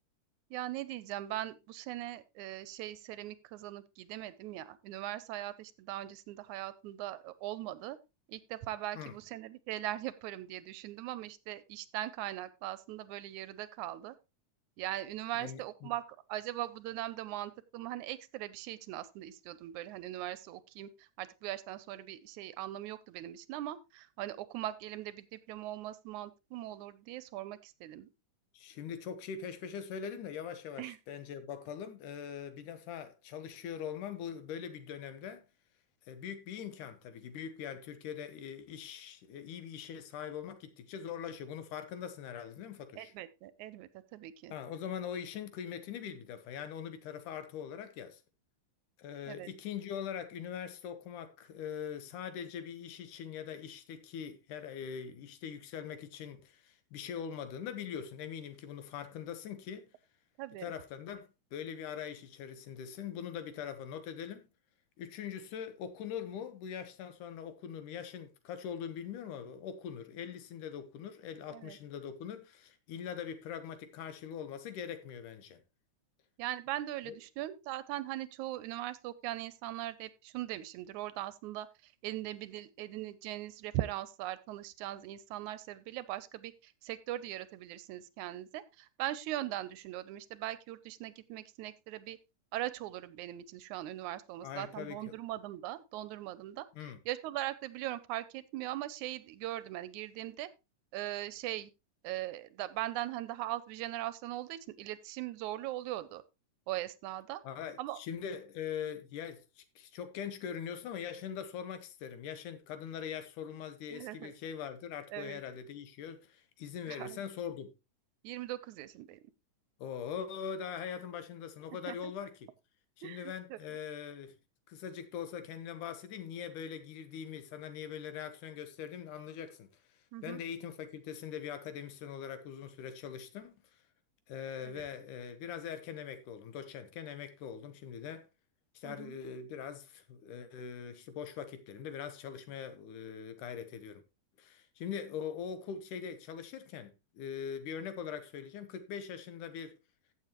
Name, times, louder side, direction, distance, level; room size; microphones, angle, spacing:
voice 1, 0.5-8.0 8.3-14.2 14.8-16.0 16.3-28.1 30.8-31.0 43.0-44.5 49.3-49.5 60.4-60.7 71.5-71.8 76.4-92.2 92.5-100.5 100.9-101.7 102.0-106.2 106.7-107.4 107.8-108.0 113.9-114.3 115.1-115.4 116.9-117.2 118.2-119.2 121.9-122.1 123.0-123.6 130.1-130.4 134.6-134.8 138.8-139.1, right 14 dB, 80° right, 1.9 m, -40 dB
voice 2, 15.4-15.9 28.5-35.4 36.1-43.1 44.5-48.2 49.0-59.9 60.6-64.5 65.0-75.6 77.1-77.2 94.4-95.1 96.7-97.0 107.4-117.7 119.8-122.5 123.0-124.4 124.7-129.7 130.2-133.6 134.3-138.3 138.8-144.0 144.4-149.8, left 8 dB, 80° left, 2.6 m, -42 dB
15.0 x 7.2 x 2.9 m
omnidirectional pair, 3.6 m